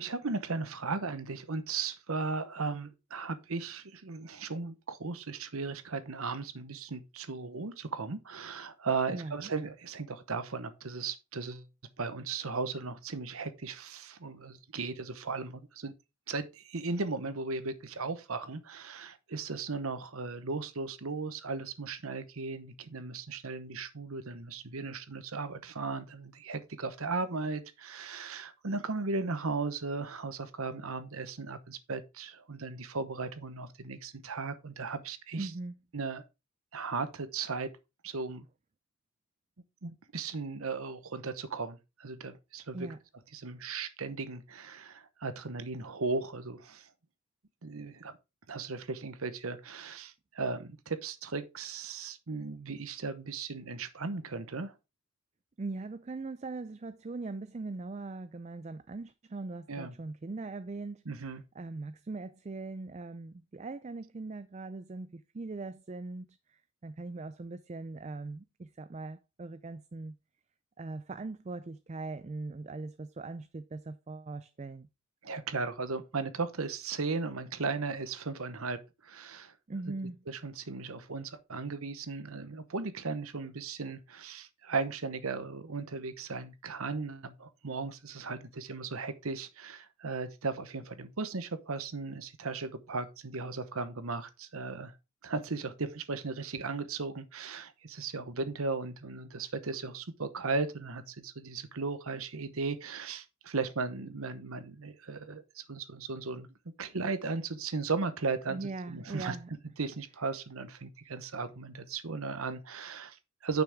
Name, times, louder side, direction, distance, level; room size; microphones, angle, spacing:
voice 1, 0.0-11.6 12.0-15.9 16.3-35.5 35.9-36.2 36.7-37.7 38.0-38.4 39.8-42.9 43.3-46.9 47.6-48.2 48.5-54.7 59.7-59.9 61.1-61.4 75.2-79.5 80.3-94.9 95.2-106.5 106.8-109.4 109.8-113.6, right 4 dB, 70° right, 0.9 m, -36 dB
voice 2, 9.1-9.5 35.4-35.7 42.7-43.0 55.6-61.0 61.6-70.1 70.8-74.9 79.7-80.2 108.5-109.5, right 3 dB, 30° right, 0.4 m, -40 dB
10.5 x 6.0 x 3.5 m
head